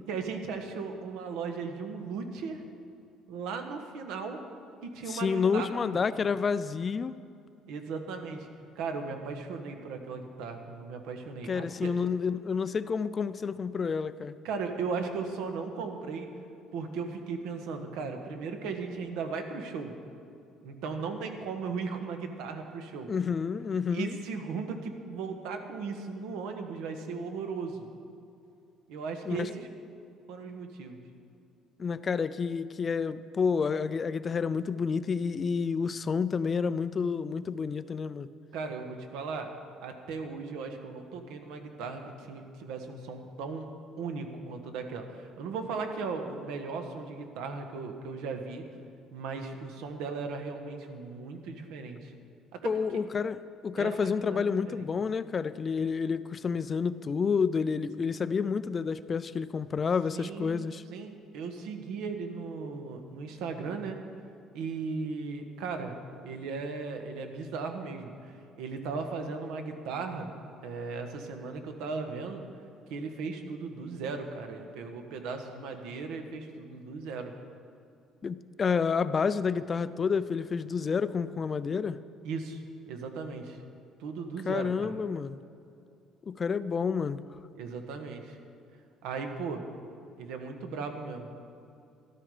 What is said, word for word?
que a gente achou uma loja de um luthier lá no final e tinha uma Sim, no último andar que era vazio. Exatamente. Cara, eu me apaixonei por aquela guitarra. Eu me apaixonei. Cara, assim, eu não, eu não sei como, como que você não comprou ela, cara. Cara, eu acho que eu só não comprei porque eu fiquei pensando, cara, primeiro que a gente ainda vai pro show. Então não tem como eu ir com uma guitarra pro show. Uhum, uhum. E segundo que voltar com isso no ônibus vai ser horroroso. Eu acho que Mas... esses foram os motivos. Na cara, que, que é, pô, a, a guitarra era muito bonita e, e o som também era muito, muito bonito, né, mano? Cara, eu vou te falar, até hoje eu acho que eu não toquei numa guitarra que tivesse um som tão único quanto daquela. Eu não vou falar que é o melhor som de guitarra que eu, que eu já vi, mas o som dela era realmente muito diferente. Até o, o cara, o cara fazia um trabalho muito bom, né, cara? Que ele, ele, ele customizando tudo, ele, ele, ele sabia muito das peças que ele comprava, essas sim, coisas. Sim. Eu segui ele no, no Instagram, né? E, cara, ele é, ele é bizarro mesmo. Ele tava fazendo uma guitarra é, essa semana que eu tava vendo, que ele fez tudo do zero, cara. Ele pegou um pedaço de madeira e fez tudo do zero. A, a base da guitarra toda ele fez do zero com, com a madeira? Isso, exatamente. Tudo do Caramba, zero. Caramba, mano. O cara é bom, mano. Exatamente. Aí, pô... Ele é muito brabo mesmo.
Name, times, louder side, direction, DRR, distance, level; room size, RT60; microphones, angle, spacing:
voice 1, 0.1-2.6 3.3-4.4 4.8-6.0 7.7-8.5 8.7-12.0 14.4-16.3 16.7-19.9 20.6-23.1 23.9-27.9 28.9-29.7 30.3-31.0 38.5-39.5 39.8-43.7 44.0-48.6 49.1-52.1 52.6-52.8 53.8-54.8 60.1-60.6 60.9-64.0 64.5-66.0 66.2-70.3 70.6-72.4 72.9-77.3 82.2-82.6 82.9-83.6 84.0-85.0 87.5-88.4 89.0-89.6 90.2-91.3, right 4 dB, 85° right, 5 dB, 1.4 m, -37 dB
voice 2, 5.1-7.1 11.5-14.4 23.1-24.2 29.3-29.5 31.8-38.3 52.6-60.8 78.2-82.0 84.5-85.4 86.3-87.2, left 5 dB, 30° left, 15 dB, 0.4 m, -29 dB
13.5 x 12.5 x 5.0 m, 2.6 s
cardioid pair, 140°, 0 cm